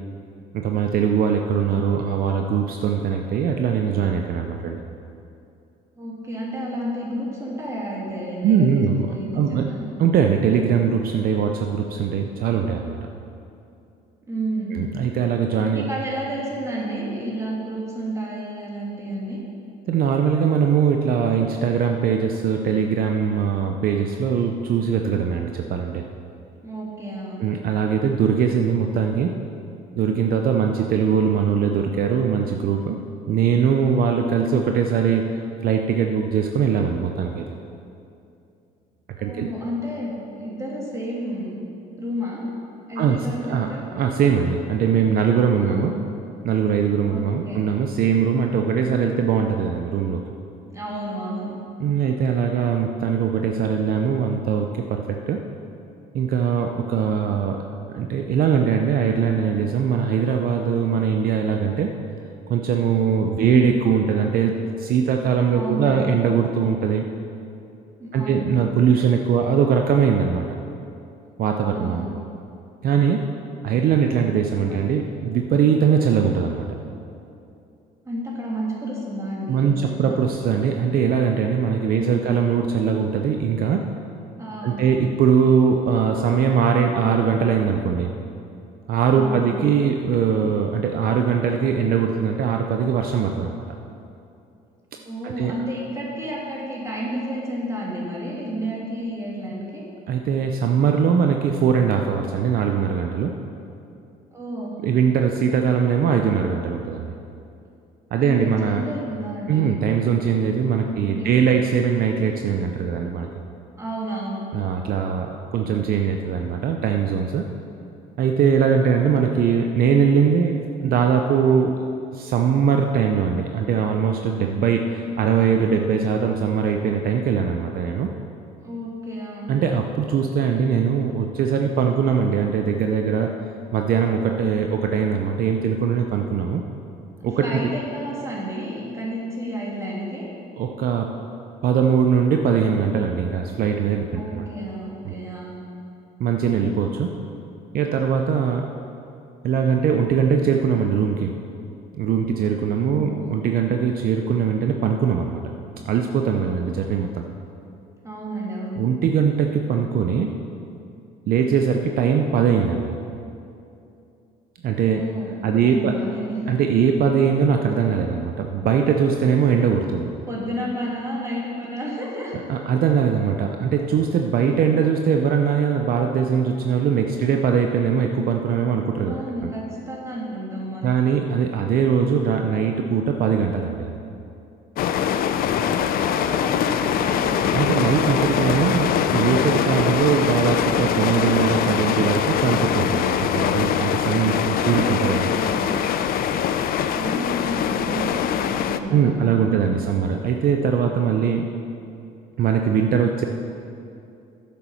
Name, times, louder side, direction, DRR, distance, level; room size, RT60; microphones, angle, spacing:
voice 1, 0.5-4.8 8.4-9.7 10.0-13.0 14.7-15.9 19.9-26.0 27.4-29.5 30.0-33.0 33.3-37.4 39.2-39.5 43.0-43.2 43.4-43.7 44.0-45.9 46.4-50.3 51.8-55.4 56.1-57.6 57.9-61.9 62.5-67.0 68.1-70.5 71.4-72.2 72.8-73.3 73.6-76.7 79.5-83.9 84.6-88.1 88.9-93.6 95.2-95.5 100.1-103.4 104.8-107.1 108.1-108.8 109.5-113.3 114.5-117.5 118.2-121.9 122.1-128.1 129.5-133.3 133.7-136.6 137.2-137.7 140.6-141.1 141.6-144.4 145.0-145.1 146.2-147.2 147.7-148.7 149.4-151.4 151.9-155.4 155.8-157.2 158.8-160.4 161.3-162.9 164.6-165.0 165.4-165.9 166.5-170.1 172.3-179.5 180.8-184.0 187.5-195.3 198.9-201.5 202.4-203.3, right 7 dB, 60° right, 4 dB, 0.6 m, -21 dB
voice 2, 6.0-8.8 9.1-9.8 14.3-14.8 15.7-19.4 26.6-27.5 39.2-41.6 42.0-42.4 42.9-43.9 44.9-45.1 45.5-45.8 47.1-47.6 50.7-51.6 63.4-63.7 65.5-66.1 68.0-68.5 71.7-72.1 74.7-74.9 78.0-80.2 82.0-82.1 84.4-84.9 89.1-89.5 95.0-99.8 104.3-104.7 108.2-109.7 110.8-111.4 113.8-114.5 128.6-129.5 137.3-140.3 144.1-145.6 152.8-153.3 158.0-158.8 164.9-166.4 170.3-172.4 179.1-181.0 185.6-187.4 194.6-195.7 196.9-199.6, right 1 dB, 15° right, -4 dB, 2.7 m, -31 dB
sound 1, 184.8-198.8, left 9 dB, 60° left, 0.5 m, -22 dB
9.9 x 7.3 x 5.7 m, 2.7 s
cardioid pair, 110°, 17 cm